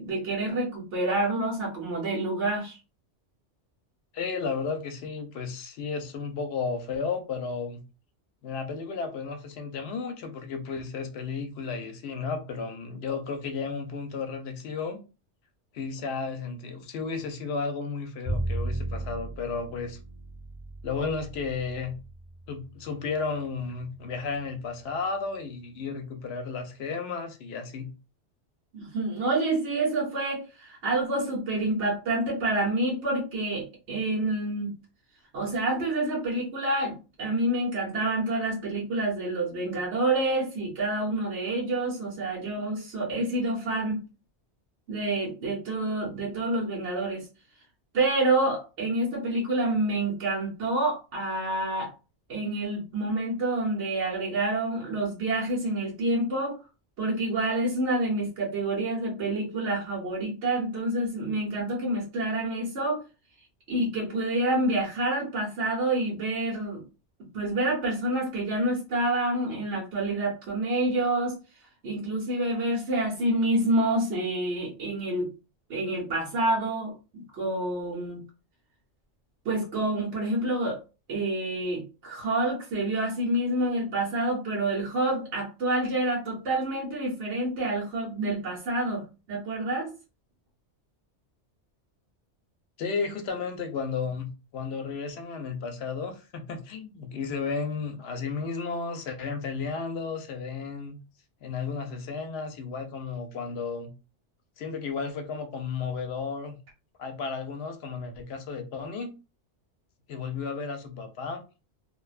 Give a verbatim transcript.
de querer recuperarnos a como del lugar. Sí, la verdad que sí, pues sí es un poco feo, pero en la película pues no se siente mucho porque pues es película y así, ¿no? Pero mm, yo creo que ya en un punto reflexivo sí se ha de sentir, sí hubiese sido algo muy feo que hubiese pasado, pero pues lo bueno es que su- supieron viajar en el pasado y, y recuperar las gemas y así. Ujú. Oye, sí, eso fue algo súper impactante para mí porque en, o sea, antes de esa película a mí me encantaban todas las películas de los Vengadores y cada uno de ellos, o sea, yo so- he sido fan de, de todo, de todos los Vengadores. Pero en esta película me encantó ah, en el momento donde agregaron los viajes en el tiempo, porque igual es una de mis categorías de película favorita, entonces me encantó que mezclaran eso y que pudieran viajar al pasado y ver, pues ver a personas que ya no estaban en la actualidad con ellos, inclusive verse a sí mismos eh, en el, en el pasado con, pues con, por ejemplo, eh, Hulk se vio a sí mismo en el pasado, pero el Hulk actual ya era totalmente diferente al Hulk del pasado, ¿te acuerdas? Sí, justamente cuando, cuando regresan en el pasado y se ven a sí mismos, se ven peleando, se ven en algunas escenas, igual como cuando siento que igual fue como conmovedor hay para algunos, como en el caso de Tony, que volvió a ver a su papá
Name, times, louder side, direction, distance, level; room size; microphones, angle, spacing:
voice 1, 0.0-2.8 28.7-34.8 35.3-44.0 44.9-47.3 47.9-51.9 52.3-56.6 57.0-63.0 63.7-66.8 67.3-71.3 71.8-75.3 75.7-78.2 79.4-80.8 81.1-89.9, right 2 dB, 80° right, 1.2 m, -28 dB
voice 2, 4.1-7.8 8.4-15.0 15.7-20.0 20.8-22.0 22.5-27.9 92.8-101.0 101.4-103.9 104.6-106.6 107.0-109.1 110.1-111.4, left 5 dB, 70° left, 0.8 m, -33 dB
Bowed string instrument, 18.2-24.4, right 2 dB, 15° right, 0.8 m, -36 dB
2.5 x 2.1 x 2.4 m
omnidirectional pair, 1.2 m